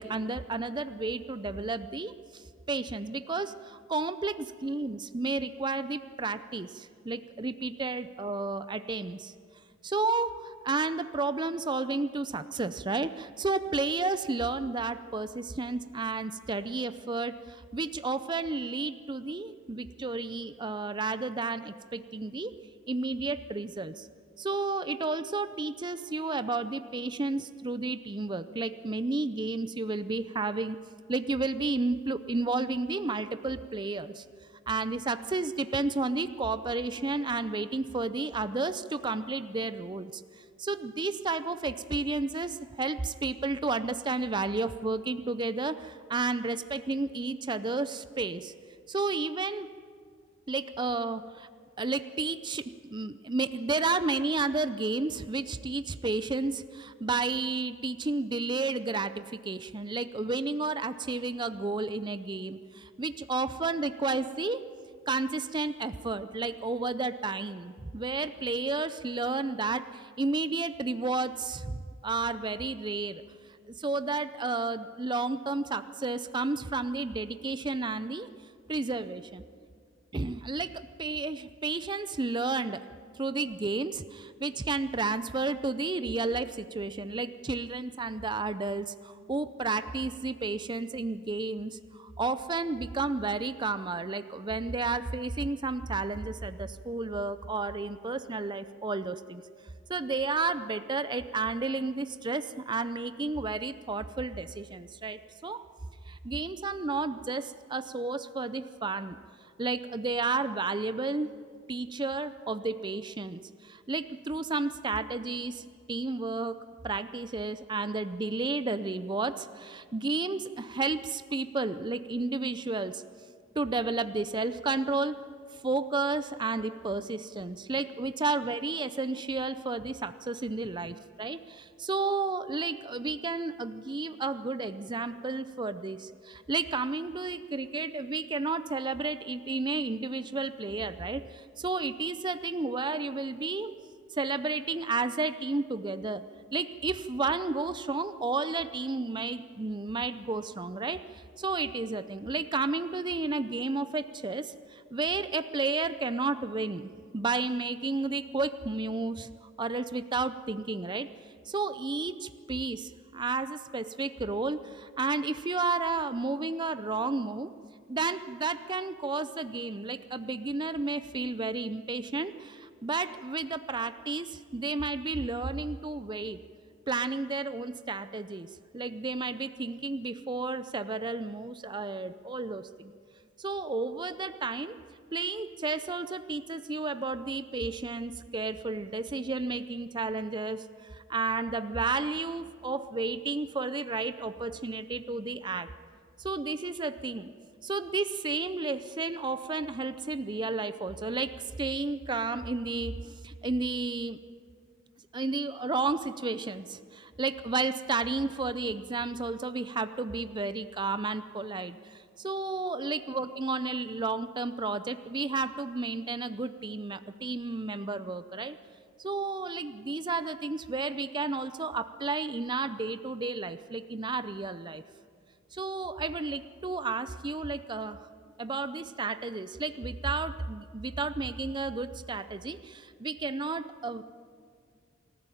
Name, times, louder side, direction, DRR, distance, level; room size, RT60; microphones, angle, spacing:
voice 1, 0.0-9.3 9.8-22.6 22.9-24.1 24.4-30.8 31.1-34.2 34.7-48.5 48.9-49.7 50.5-51.5 51.8-52.6 52.9-64.6 65.1-73.2 73.8-78.3 78.7-79.4 80.1-82.8 83.1-99.4 99.9-105.7 106.1-109.2 109.6-111.3 111.7-123.0 123.6-125.3 125.6-143.7 144.1-146.3 146.5-159.3 159.6-161.1 161.5-167.5 167.9-176.4 176.9-182.9 183.4-184.8 185.1-195.7 196.2-197.3 197.6-204.2 205.1-218.6 219.0-224.8 225.5-228.1 228.4-234.0, right 3 dB, 25° right, 12 dB, 0.5 m, -32 dB
25.0 x 14.0 x 9.2 m, 2.2 s
head